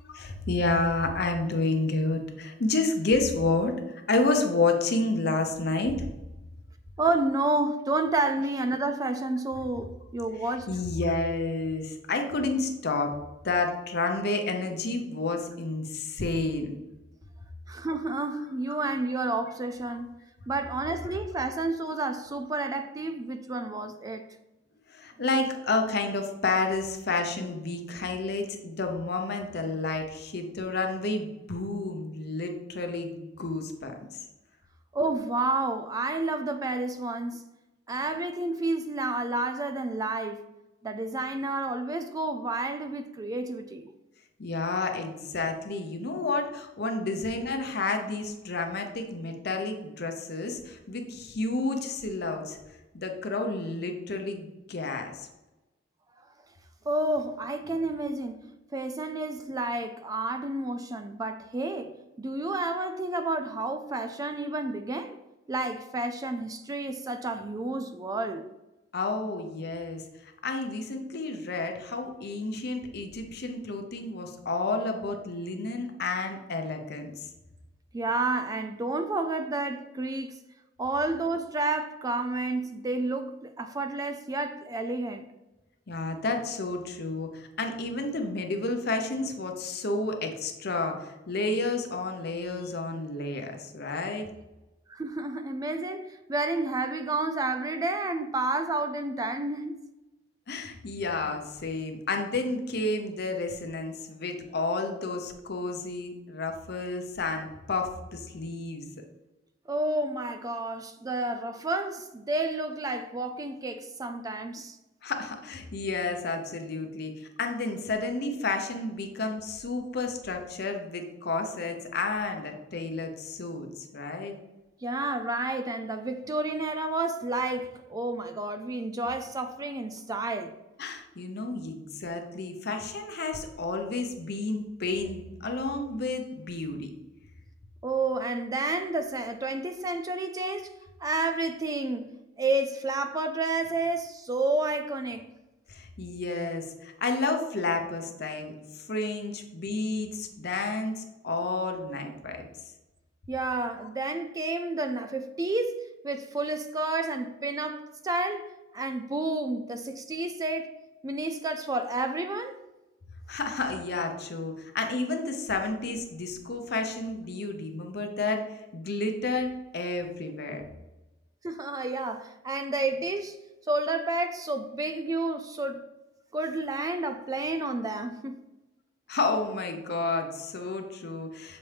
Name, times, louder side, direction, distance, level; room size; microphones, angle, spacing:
voice 1, 0.1-6.1 10.7-13.2 13.4-16.7 24.9-34.2 44.4-52.6 52.9-55.3 68.9-77.3 85.9-94.3 100.5-108.9 115.0-124.3 130.8-136.9 145.7-152.5 163.3-170.6 179.1-181.6, left 3 dB, 60° left, 0.8 m, -30 dB
voice 2, 7.0-10.7 17.7-20.1 20.5-24.2 34.9-37.4 37.9-40.5 40.8-43.9 56.9-58.4 58.7-61.9 62.2-65.2 65.5-68.5 77.9-80.4 80.8-85.3 94.9-99.8 109.7-114.8 124.8-130.5 137.8-140.7 141.0-142.1 142.4-145.3 153.3-160.7 161.0-162.6 171.4-173.4 173.7-175.8 176.3-178.4, right 2 dB, 20° right, 0.3 m, -30 dB
7.1 x 4.2 x 3.3 m
head